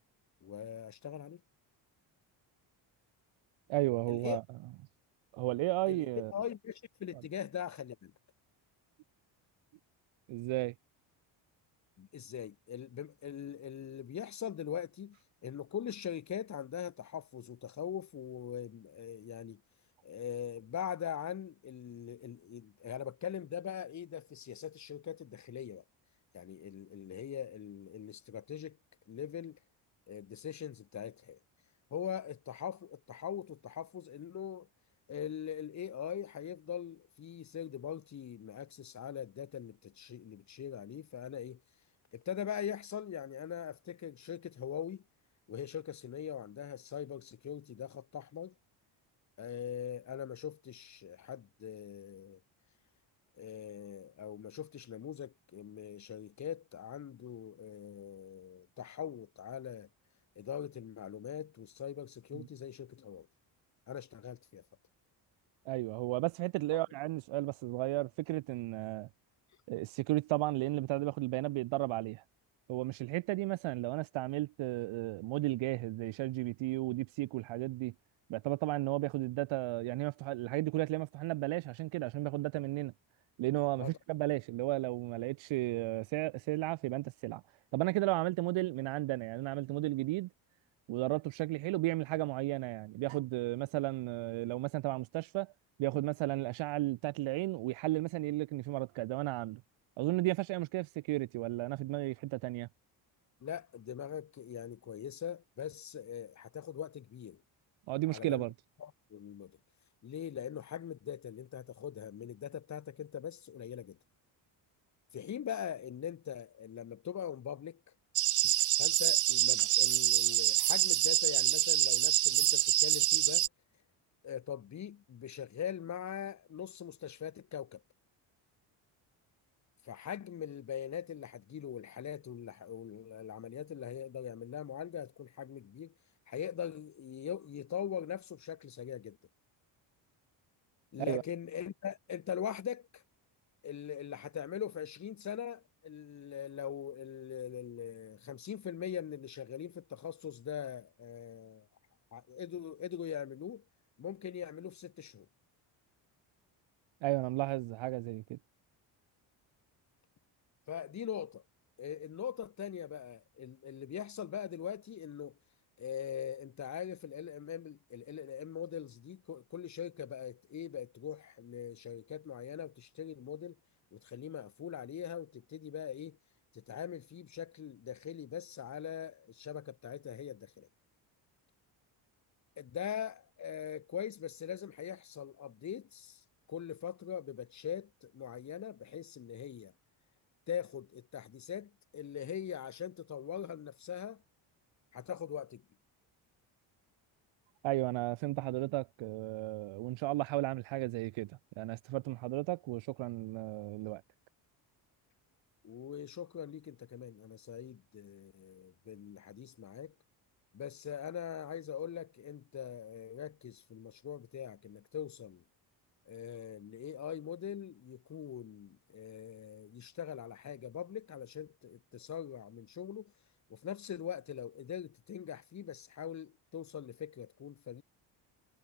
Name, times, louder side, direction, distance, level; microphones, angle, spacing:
voice 1, 0.4-1.4 4.1-4.4 5.9-8.1 12.0-15.2 15.4-19.6 20.0-25.8 26.3-28.8 29.1-29.6 30.1-31.4 31.9-34.7 35.1-41.6 42.1-45.0 45.5-48.5 49.4-52.4 53.4-59.9 60.4-63.3 63.9-64.6 66.7-66.8 83.8-84.0 103.4-107.4 108.1-108.5 108.8-109.6 110.0-114.0 115.1-117.8 118.8-123.5 124.2-127.8 129.8-135.9 136.3-139.2 140.9-143.0 143.6-151.7 152.1-153.6 154.0-155.3 160.7-161.4 161.8-165.4 165.8-173.6 173.9-176.2 176.5-180.7 182.6-189.7 190.5-194.2 194.9-195.6 205.6-209.9 210.5-215.4 216.1-223.1 223.5-227.8, left 9 dB, 35° left, 4.7 m, -41 dB
voice 2, 3.7-4.4 5.3-6.3 10.3-10.7 62.3-62.5 65.7-69.1 69.7-72.2 72.7-77.9 78.3-82.9 83.4-87.4 87.7-90.3 90.9-95.5 95.8-99.6 100.0-102.7 107.9-108.5 141.1-141.2 157.0-158.4 197.6-201.3 201.6-204.0, right 18 dB, 75° right, 2.0 m, -34 dB
sound 1, 118.2-123.5, right 14 dB, 40° right, 0.6 m, -27 dB
cardioid pair, 180°, 47 cm